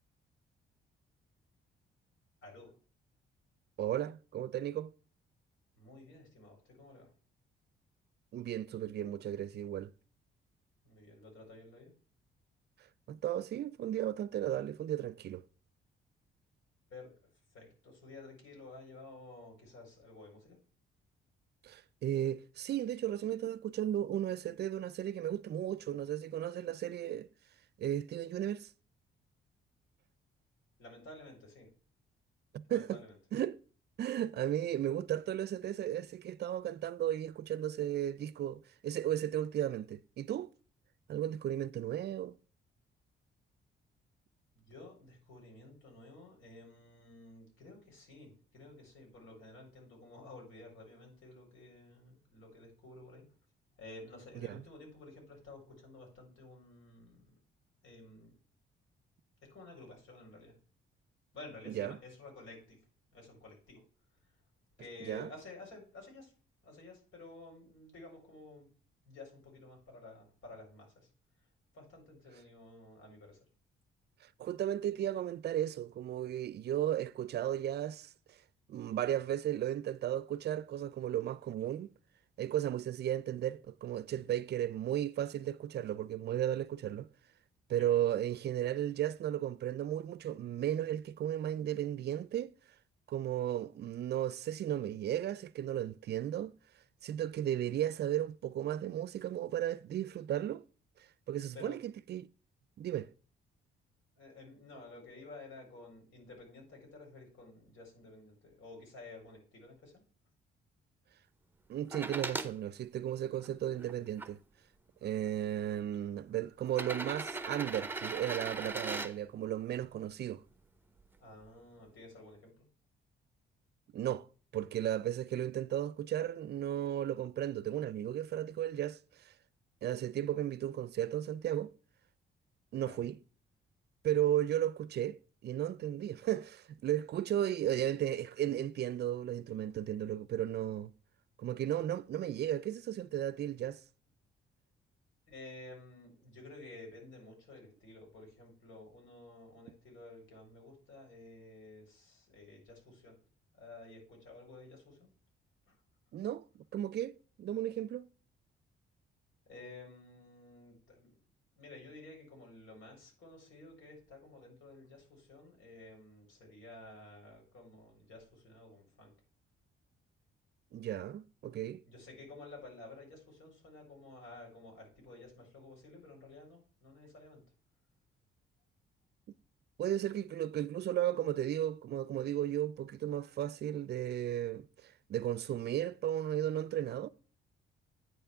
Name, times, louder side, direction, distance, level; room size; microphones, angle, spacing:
voice 1, 3.8-4.9 8.3-9.9 13.1-15.4 21.6-27.3 27.8-28.7 32.5-33.0 33.3-33.6 34.0-40.5 41.1-42.4 54.4-54.6 61.7-62.0 65.1-65.3 74.4-78.1 78.7-81.9 82.4-87.1 87.7-92.5 93.1-96.5 97.0-100.6 101.3-102.3 102.8-103.1 111.7-114.4 115.0-120.4 123.9-124.3 124.5-129.0 129.2-129.3 129.8-131.7 132.7-133.2 134.0-140.9 141.4-143.8 156.1-158.1 170.7-171.8 179.8-187.1, right 11 dB, 55° right, 0.4 m, -35 dB
voice 2, 5.7-7.1 10.8-11.9 16.9-20.6 30.8-31.7 32.7-33.2 44.5-53.2 53.8-57.3 57.8-58.3 59.5-60.5 61.3-62.8 63.1-63.8 64.8-66.3 66.6-68.7 69.0-71.1 71.7-73.4 87.8-88.0 101.5-101.8 104.2-110.0 121.2-122.6 132.8-133.1 145.3-153.1 153.5-155.1 155.7-155.8 159.5-161.2 161.6-169.1 171.8-177.4, left 2 dB, 75° left, 4.6 m, -52 dB
sound 1, 111.9-112.5 113.2-114.3 115.3-115.4 116.6-119.1 121.0-121.1, right 3 dB, 10° right, 0.8 m, -39 dB
9.1 x 3.4 x 6.8 m
cardioid pair, 90°, 20 cm